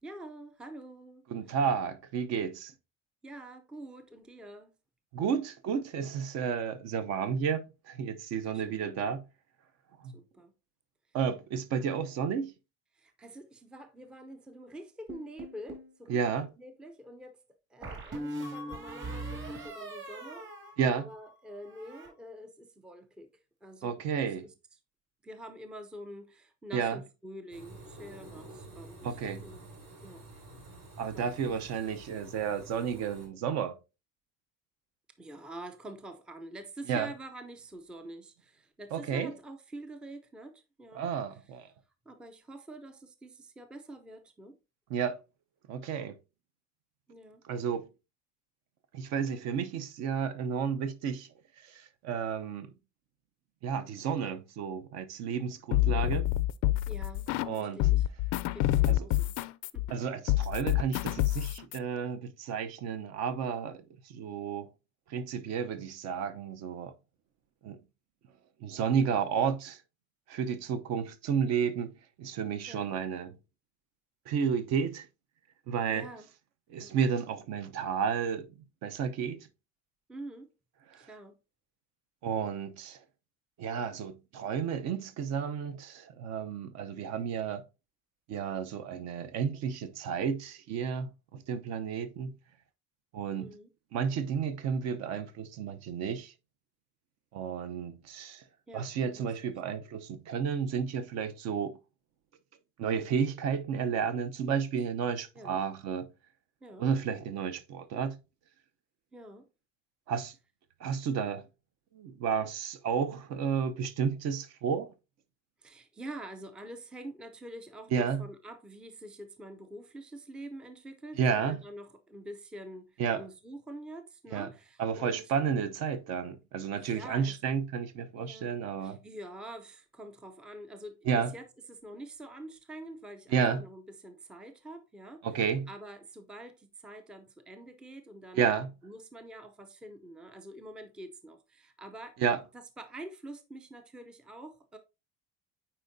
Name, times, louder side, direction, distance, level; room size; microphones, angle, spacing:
voice 1, 0.0-1.5 3.2-4.7 8.5-9.0 10.0-10.5 12.9-16.2 16.6-17.4 17.7-23.3 23.6-24.1 24.4-24.5 25.2-29.7 30.0-30.2 31.1-31.5 35.2-41.1 42.1-44.6 47.1-47.4 56.9-57.3 57.6-58.0 58.5-59.4 59.7-60.0 72.7-72.9 75.9-76.3 76.7-76.9 80.1-80.5 81.0-81.4 93.4-93.7 98.7-98.9 99.2-99.6 105.3-105.6 106.6-106.9 109.1-109.5 115.6-125.3 126.8-127.4 128.2-128.5 128.8-135.2 135.7-138.5 138.8-142.2 142.5-144.8, right 1 dB, 5° right, 0.4 m, -46 dB
voice 2, 1.3-2.7 5.1-9.2 10.0-10.2 11.1-12.5 16.1-16.5 20.8-21.1 23.8-24.4 26.7-27.0 29.0-29.5 31.0-33.8 36.9-37.1 38.9-39.3 40.9-41.7 44.9-45.2 45.7-46.2 47.4-47.9 48.9-51.3 51.6-52.7 53.6-56.3 57.5-57.9 58.9-59.1 59.9-64.7 65.1-66.9 67.6-67.8 68.6-69.8 70.3-71.9 72.2-73.4 74.3-75.1 75.7-76.0 76.7-78.5 78.8-79.5 80.9-81.1 82.2-83.0 83.6-87.6 88.3-92.3 93.1-93.5 93.9-96.3 97.3-98.4 98.7-101.8 102.8-106.1 106.8-108.2 110.1-110.3 110.8-111.4 111.9-114.9 117.9-118.2 121.2-121.6 123.0-123.2 124.3-124.5 124.8-129.0 131.0-131.3 133.3-133.6 135.2-135.7 138.3-138.7 142.2-142.4, right 7 dB, 55° right, 0.8 m, -32 dB
sound 1, 15.1-15.9 17.8-21.3 21.6-22.1, right 1 dB, 40° right, 2.3 m, -41 dB
sound 2, 27.5-33.3, right 2 dB, 80° right, 4.2 m, -49 dB
sound 3, 55.7-57.5 57.8-61.8, left 15 dB, 70° left, 0.5 m, -27 dB
8.7 x 4.4 x 2.6 m
cardioid pair, 140°, 31 cm